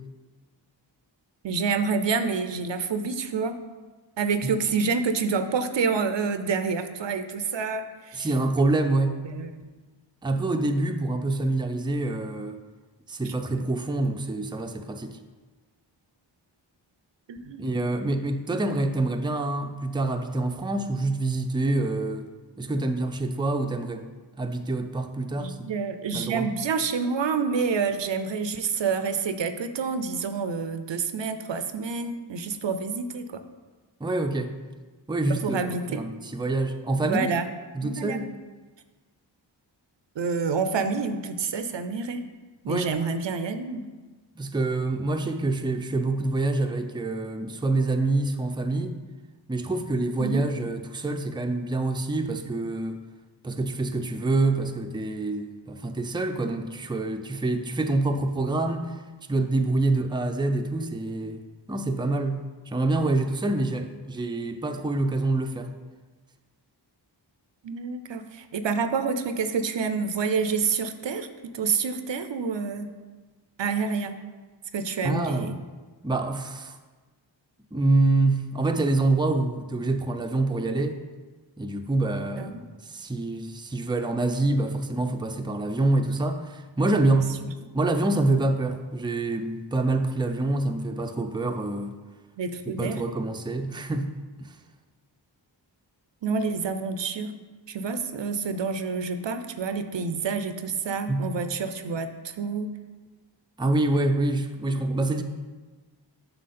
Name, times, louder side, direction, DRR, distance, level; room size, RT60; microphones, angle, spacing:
voice 1, 1.4-3.6 4.2-8.3 9.3-9.7 17.3-17.7 25.4-33.4 35.4-36.0 37.0-37.5 37.8-38.2 40.2-42.2 42.6-43.8 50.2-50.4 67.6-72.9 73.6-74.1 74.7-75.6 82.4-82.5 92.4-93.0 96.2-97.3 97.7-102.7, right 5 dB, 75° right, 10 dB, 0.6 m, -28 dB
voice 2, 8.1-9.2 10.2-12.6 13.1-15.2 17.6-22.3 22.6-24.1 24.4-25.7 26.1-26.5 34.0-34.5 35.1-37.3 37.7-38.4 42.7-42.9 44.4-48.9 49.5-53.0 53.4-59.0 59.3-61.4 61.7-62.4 62.7-65.7 75.0-75.5 76.0-76.8 77.7-81.0 81.6-87.3 87.7-91.9 92.7-94.6 101.1-101.3 103.6-105.2, right 2 dB, 10° right, 5 dB, 0.5 m, -26 dB
7.6 x 5.6 x 4.2 m, 1.3 s
wide cardioid pair, 60°, 45 cm